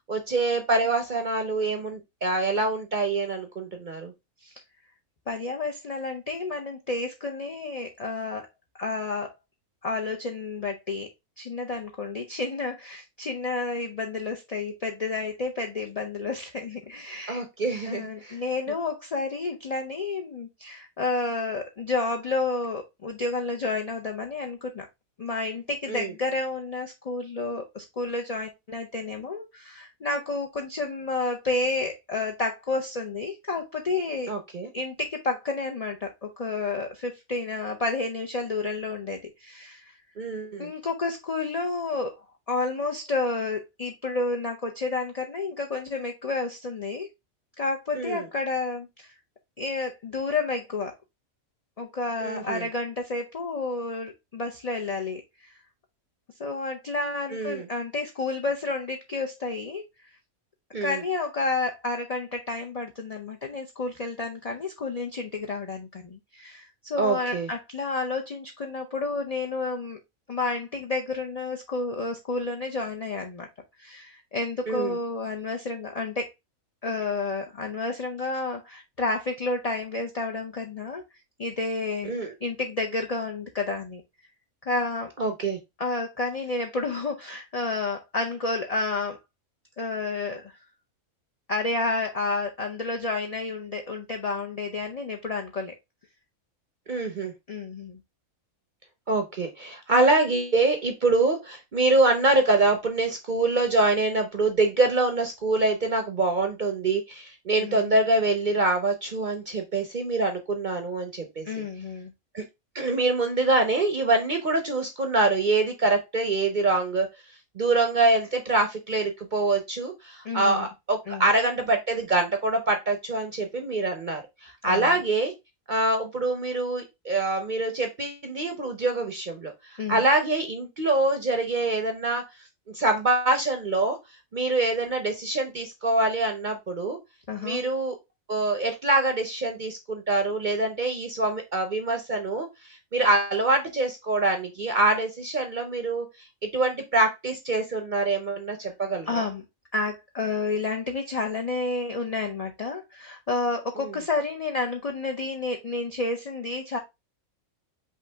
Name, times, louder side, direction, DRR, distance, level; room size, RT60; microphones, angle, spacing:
voice 1, 0.1-4.1 17.3-18.4 25.9-26.1 34.3-34.7 40.2-40.7 48.0-48.3 52.2-52.7 57.3-57.6 60.7-61.0 67.0-67.5 74.7-74.9 82.1-82.3 85.2-85.6 96.9-97.3 99.1-111.6 112.3-112.4 112.7-117.1 117.5-125.3 125.7-132.2 132.7-134.0 134.3-137.0 137.4-138.0 138.3-146.1 146.4-149.3 153.8-154.0, right 2 dB, 45° right, 5 dB, 0.7 m, -25 dB
voice 2, 5.3-8.5 8.7-9.3 9.8-11.1 11.4-17.4 17.8-24.8 25.2-34.3 34.7-40.0 40.6-47.1 47.6-49.1 49.6-51.0 51.8-55.6 56.4-59.8 60.8-70.0 70.3-73.5 73.8-76.3 76.8-81.0 81.4-84.0 84.7-85.1 85.8-89.2 89.8-90.6 91.5-95.7 97.5-98.0 107.6-107.9 111.4-112.1 120.2-120.7 121.1-121.3 124.6-125.0 129.8-130.0 137.3-137.6 149.1-149.4 149.7-156.8, left 3 dB, 50° left, 2 dB, 0.4 m, -30 dB
5.6 x 2.7 x 3.3 m, 0.22 s
omnidirectional pair, 1.5 m